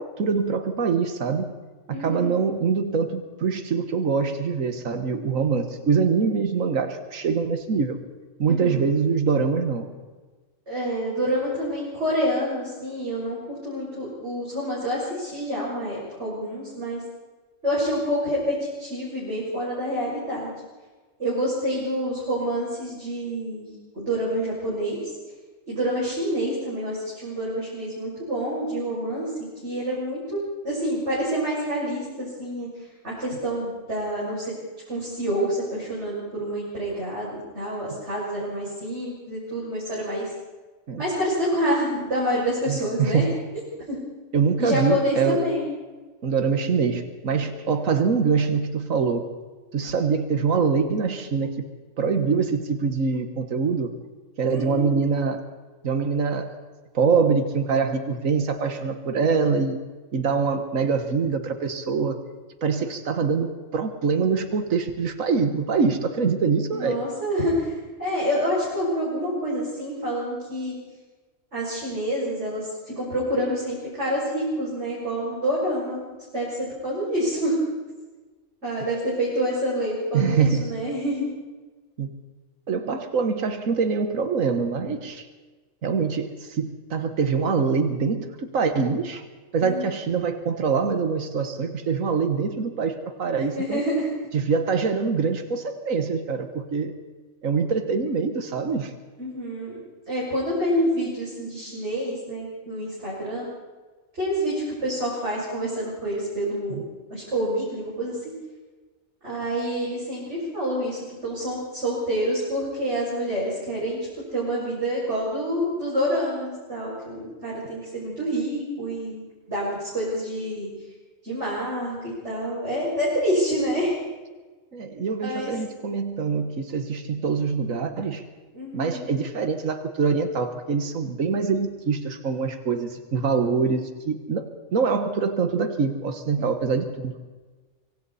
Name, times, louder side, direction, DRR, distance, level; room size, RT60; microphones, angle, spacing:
voice 1, 0.0-1.5 1.9-8.0 8.4-9.9 40.9-41.0 42.7-43.3 44.3-45.4 46.2-49.3 49.7-51.7 52.0-53.9 54.4-55.4 55.8-56.5 56.9-59.8 60.1-62.2 62.6-67.0 80.1-80.7 82.0-82.1 82.7-85.3 85.8-89.2 89.5-93.8 94.3-96.9 97.4-98.9 106.7-106.8 124.7-128.2 128.7-137.2, right 5 dB, 85° right, 7 dB, 1.8 m, -24 dB
voice 2, 1.9-2.3 8.4-8.9 10.7-17.0 17.6-20.5 21.2-25.1 25.7-29.3 29.6-30.4 30.6-32.7 33.0-34.5 34.9-40.3 41.0-43.3 43.9-44.0 44.6-45.7 54.5-55.0 66.7-70.7 71.5-72.7 73.0-76.0 76.3-77.6 78.6-81.3 89.6-89.9 93.5-94.1 99.2-99.8 100.1-103.5 104.2-106.8 107.1-108.1 109.2-114.0 114.3-119.2 119.5-120.7 121.2-124.0 125.2-125.5 128.5-129.1 136.4-136.5, equal, 60° right, -7 dB, 7.2 m, -27 dB
25.0 x 24.5 x 4.2 m, 1.3 s
omnidirectional pair, 1.3 m